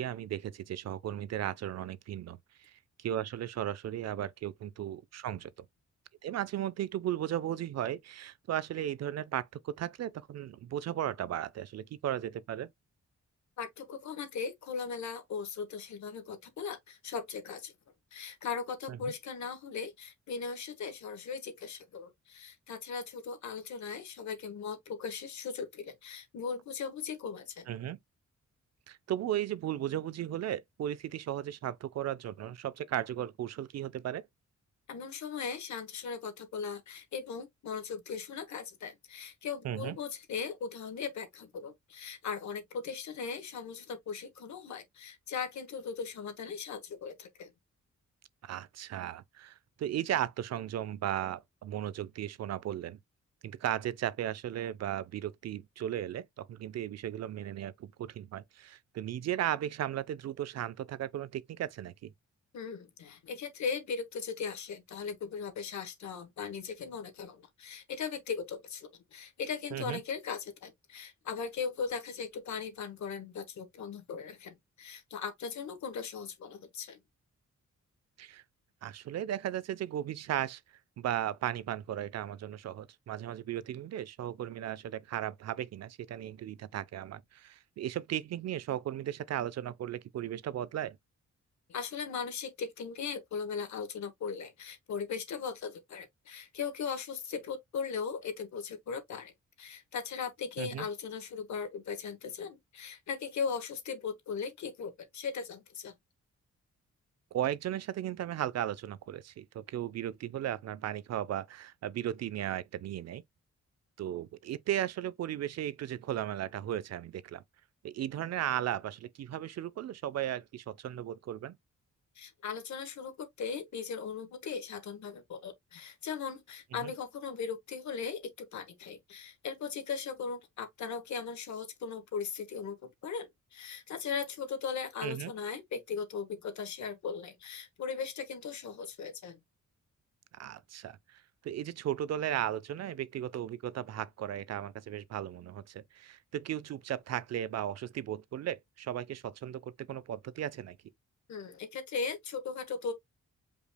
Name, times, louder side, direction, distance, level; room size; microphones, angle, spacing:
voice 1, 0.0-5.5 6.2-12.7 18.9-19.0 27.7-28.0 28.9-34.3 39.6-40.0 48.4-53.0 53.4-62.1 69.7-70.0 78.2-78.4 78.8-80.6 81.0-91.0 100.6-100.9 107.3-113.2 114.0-117.4 117.8-121.6 126.8-126.9 135.0-135.3 140.4-150.8, right 11 dB, 60° right, 0.4 m, -36 dB
voice 2, 13.6-17.7 18.1-27.7 34.9-47.5 62.5-77.0 91.7-99.3 99.6-105.9 122.2-128.2 128.5-132.8 133.0-139.4 151.3-152.9, left 6 dB, 70° left, 1.2 m, -38 dB
5.1 x 2.3 x 3.4 m
wide cardioid pair, 175°, 29 cm